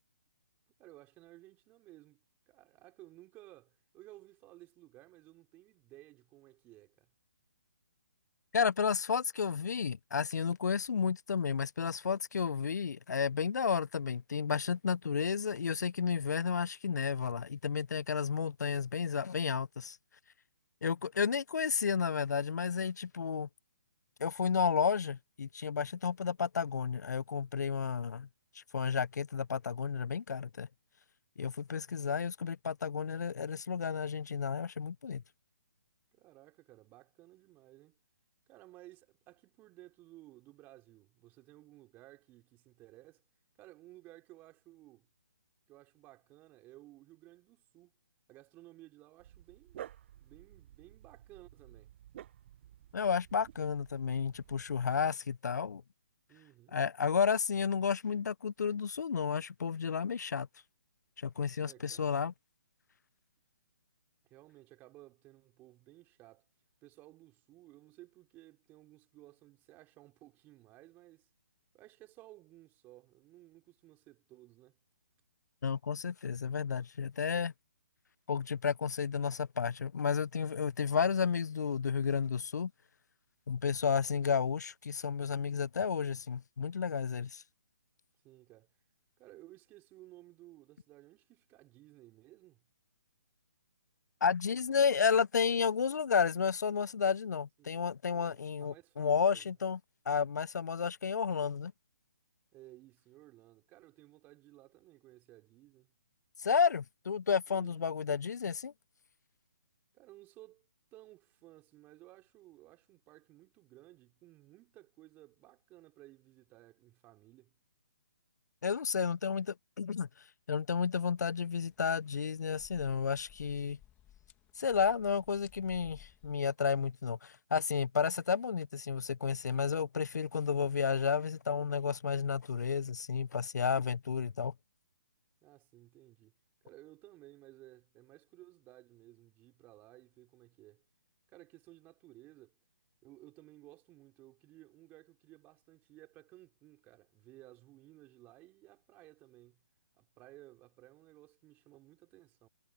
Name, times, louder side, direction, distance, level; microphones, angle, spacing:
voice 1, 0.8-7.1 36.1-38.0 38.5-43.2 43.6-45.1 45.7-47.9 48.3-51.9 56.3-56.8 61.6-62.1 64.3-66.5 66.8-71.3 71.7-74.8 88.2-88.7 89.2-92.6 97.6-97.8 98.1-99.5 102.5-105.9 107.5-107.9 109.9-117.5 135.4-136.3 136.6-140.8 141.3-142.5 143.0-149.6 150.0-152.5, right 17 dB, 20° right, 4.3 m, -57 dB
voice 2, 8.5-20.0 20.8-23.5 24.2-28.3 28.5-30.7 31.4-35.2 52.9-55.8 56.7-60.5 61.2-62.3 75.6-77.5 78.3-82.7 83.5-87.4 94.2-99.8 100.1-101.7 106.4-108.7 118.6-123.8 124.6-134.5, left 6 dB, 80° left, 0.4 m, -32 dB
Dog, 49.2-55.1, right 12 dB, 40° right, 0.7 m, -53 dB
sound 1, 121.2-126.4, left 12 dB, 15° left, 1.7 m, -60 dB
hypercardioid pair, 145°, 9 cm